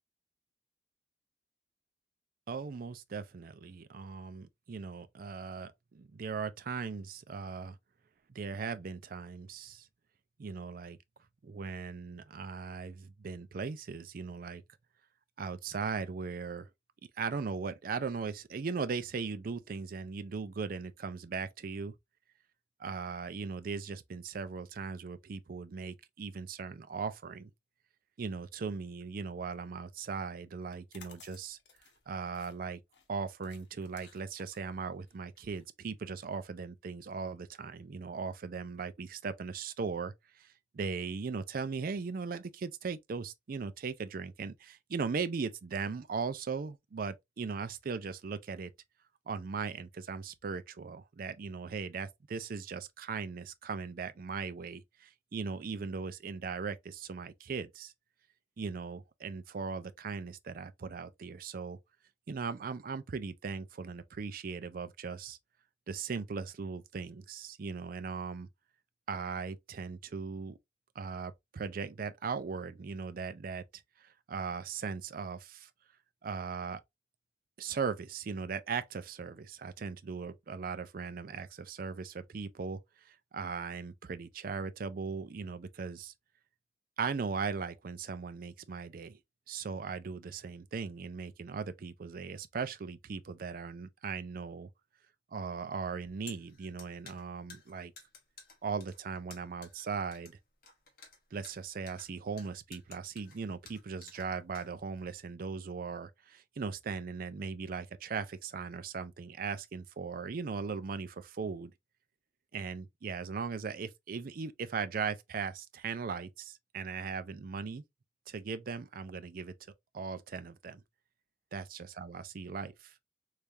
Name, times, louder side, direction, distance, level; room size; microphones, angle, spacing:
voice 1, 2.5-7.8 8.3-9.9 10.4-11.0 11.4-14.6 15.4-16.7 17.2-21.9 22.8-27.5 28.2-31.6 32.1-32.8 33.1-48.7 49.3-57.9 58.6-61.8 62.3-65.4 65.9-68.5 69.1-70.6 71.0-73.6 74.0-75.7 76.2-76.8 77.6-86.1 87.0-89.2 89.5-94.7 95.3-97.9 98.6-100.4 101.3-111.7 112.5-117.8 118.3-119.5 119.9-120.8 121.5-122.9, right 5 dB, 55° right, 0.4 m, -38 dB
sound 1, 30.6-36.4, left 6 dB, 80° left, 1.0 m, -59 dB
sound 2, 95.9-105.1, left 5 dB, 55° left, 1.2 m, -55 dB
3.4 x 3.3 x 2.5 m
head